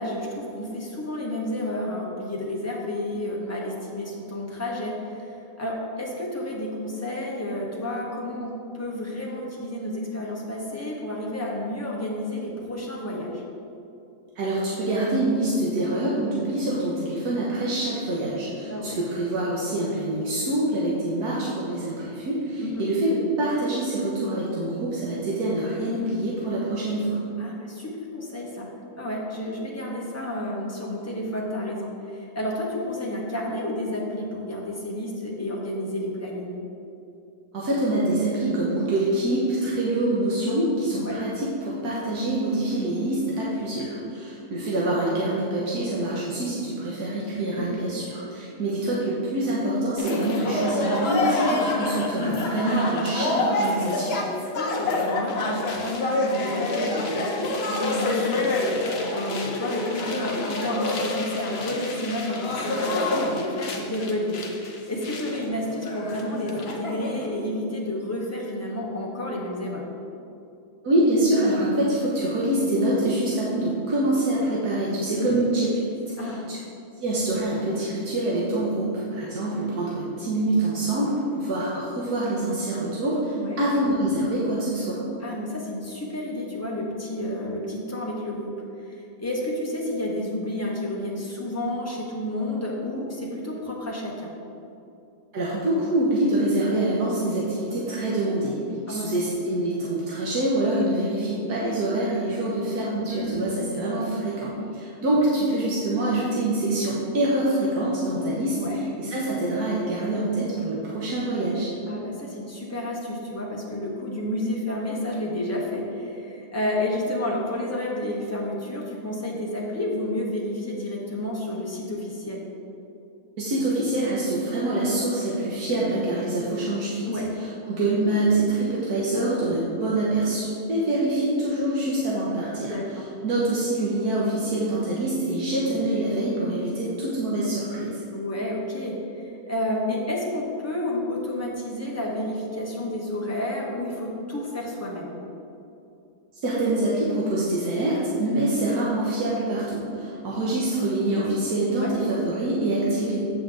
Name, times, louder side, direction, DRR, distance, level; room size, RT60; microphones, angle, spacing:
voice 1, 0.0-13.4 18.7-19.0 22.6-22.8 27.4-28.7 29.0-36.6 41.0-41.2 47.6-47.7 52.2-52.5 54.5-57.3 57.6-69.9 75.2-75.4 76.2-76.4 83.3-83.7 85.2-88.5 88.9-94.3 98.9-99.1 103.1-103.6 108.6-108.8 111.9-122.4 127.1-127.3 132.6-133.1 138.1-145.1 151.8-151.9, left 1 dB, 10° left, -4 dB, 1.2 m, -30 dB
voice 2, 14.3-27.2 37.5-54.1 70.8-75.7 76.2-76.6 77.0-85.0 95.3-98.5 98.9-111.7 123.4-127.1 127.4-132.7 133.2-138.0 146.4-153.2, right 1 dB, 85° right, -6 dB, 1.6 m, -25 dB
sound 1, 50.0-67.3, left 2 dB, 50° left, 1.0 m, -27 dB
7.8 x 7.5 x 3.8 m, 2.6 s
omnidirectional pair, 1.6 m